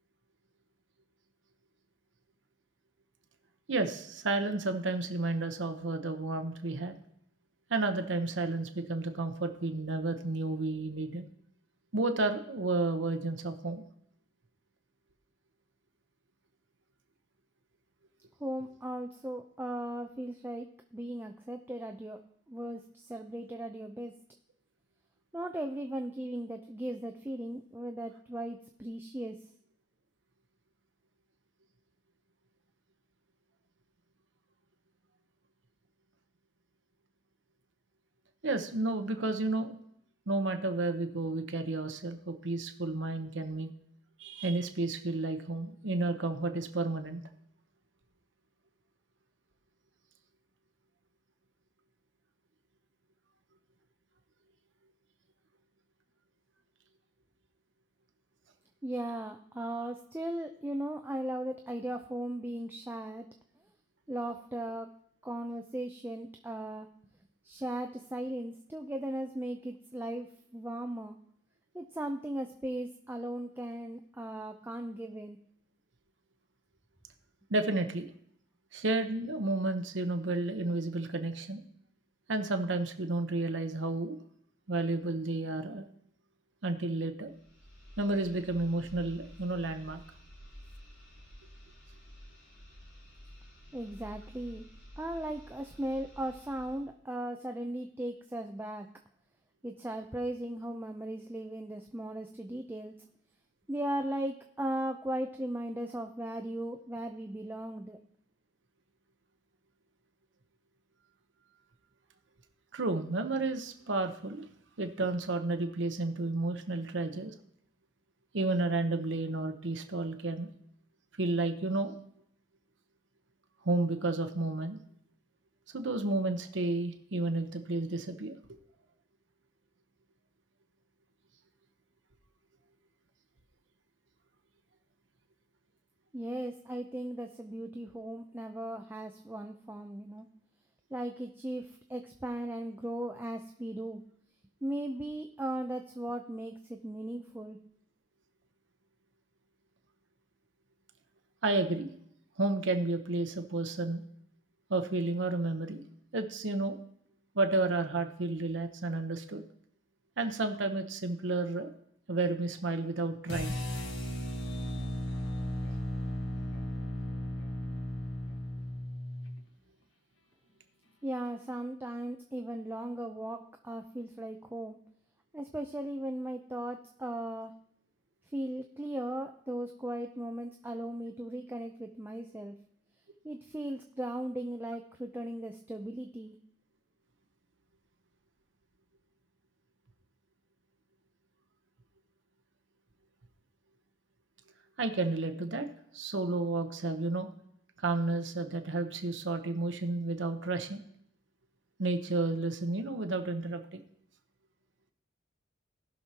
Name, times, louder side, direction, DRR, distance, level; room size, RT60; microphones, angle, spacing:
voice 1, 3.7-7.0 7.7-11.3 11.9-13.9 38.4-39.7 40.3-43.7 44.2-47.2 77.5-78.1 78.7-81.6 82.3-84.2 84.7-85.8 86.6-87.3 88.0-90.0 112.7-114.5 114.8-117.3 118.3-120.5 121.2-121.9 123.6-124.8 125.7-128.6 151.4-151.9 152.4-154.0 154.7-155.8 156.1-156.8 157.3-159.4 160.2-161.7 162.1-163.6 194.8-195.7 195.9-197.3 197.8-200.8 201.8-203.8, right 2 dB, 75° right, 7 dB, 0.9 m, -31 dB
voice 2, 18.4-22.2 22.5-24.1 25.3-29.4 58.8-63.3 64.1-64.9 65.2-66.9 67.4-71.2 71.7-75.4 93.7-94.6 95.0-98.9 99.6-102.9 103.7-108.0 136.1-140.3 140.9-144.0 144.6-147.6 171.0-174.8 175.3-177.5 178.3-182.6 183.2-186.4, right 1 dB, 10° right, 5 dB, 0.4 m, -37 dB
Long Psycho Horror Transition, 87.2-96.9, equal, 70° left, 3.4 m, -52 dB
sound 1, 163.3-169.4, equal, 90° left, 1.4 m, -35 dB
18.0 x 6.1 x 2.9 m, 0.69 s
head